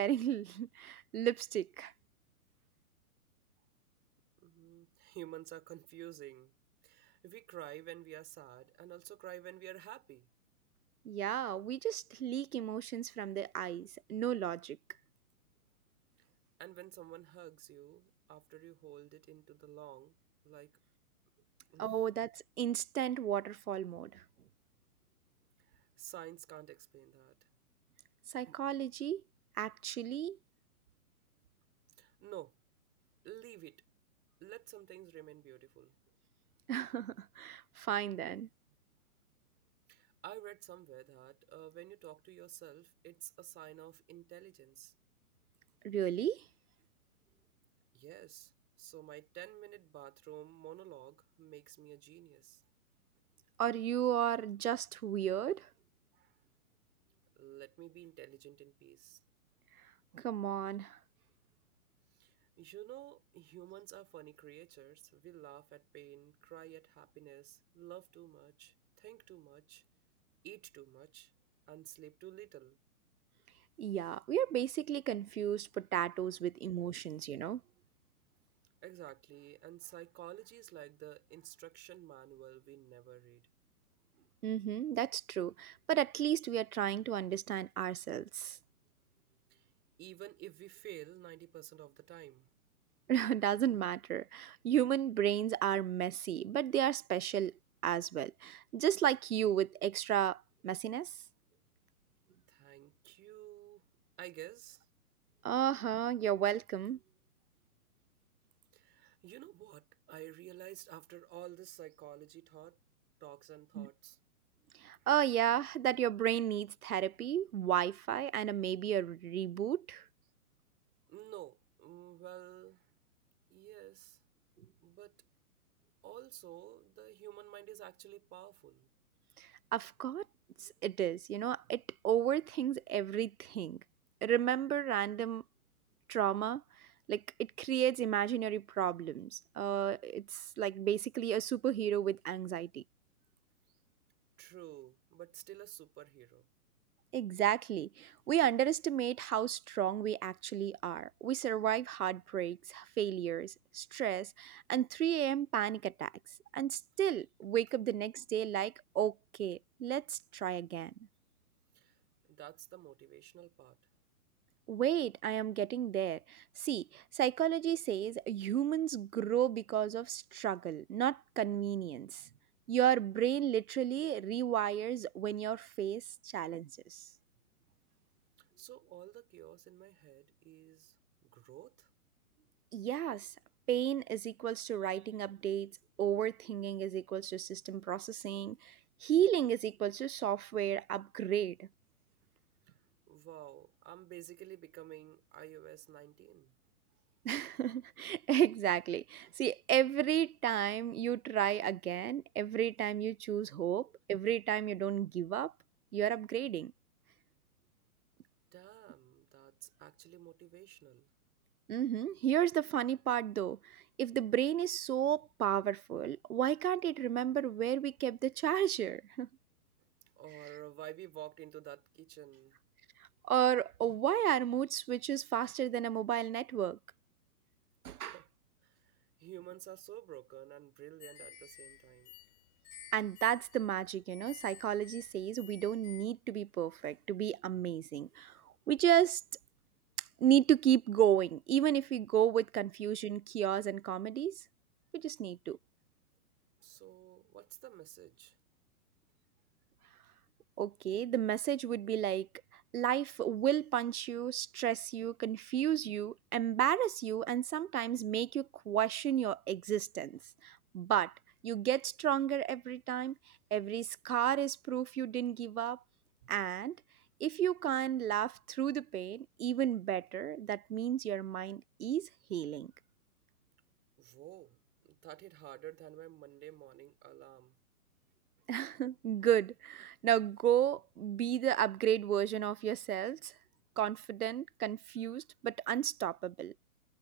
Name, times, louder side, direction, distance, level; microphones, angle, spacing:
voice 1, 0.0-1.9 11.1-14.8 21.8-24.2 28.3-29.2 29.6-30.4 36.7-38.5 45.8-46.4 53.6-55.7 60.1-61.0 73.8-77.6 84.4-88.6 93.1-97.5 97.8-101.1 105.4-107.0 113.8-113.9 114.8-120.0 129.4-130.2 130.6-133.8 134.2-135.4 136.1-136.6 137.1-142.8 147.1-156.1 156.5-160.9 164.7-172.2 172.7-177.1 182.7-183.3 183.7-185.7 186.0-188.7 189.0-191.7 197.2-205.5 205.9-206.7 211.7-219.3 223.2-226.8 227.8-228.2 232.9-238.3 238.7-239.2 240.2-244.4 244.9-245.6 250.6-252.3 252.5-261.1 261.4-263.1 263.5-265.8 266.3-266.8 267.2-272.7 278.5-283.3 283.8-286.5, right 11 dB, 90° right, 0.6 m, -33 dB
voice 2, 4.4-6.5 6.8-10.3 16.6-20.2 20.4-20.7 21.7-21.9 25.6-27.5 32.0-32.5 33.2-33.8 34.4-36.0 39.9-44.9 47.9-48.5 48.8-52.6 56.1-56.3 57.4-59.2 62.1-69.8 70.4-71.3 71.7-72.8 76.3-76.4 78.8-83.5 89.5-89.7 90.0-92.5 102.5-103.9 104.2-104.9 108.7-112.8 113.2-114.2 115.0-115.1 121.1-122.9 123.5-124.2 124.8-125.1 126.0-128.9 144.4-146.5 161.7-163.8 178.4-181.0 181.2-181.9 193.1-196.5 208.5-211.1 220.2-222.6 227.9-228.3 228.6-232.1 246.6-248.4 274.0-277.5, right 16 dB, 25° right, 4.4 m, -51 dB
sound 1, 231.0-236.0, left 9 dB, 55° left, 4.4 m, -54 dB
hypercardioid pair, 140°, 43 cm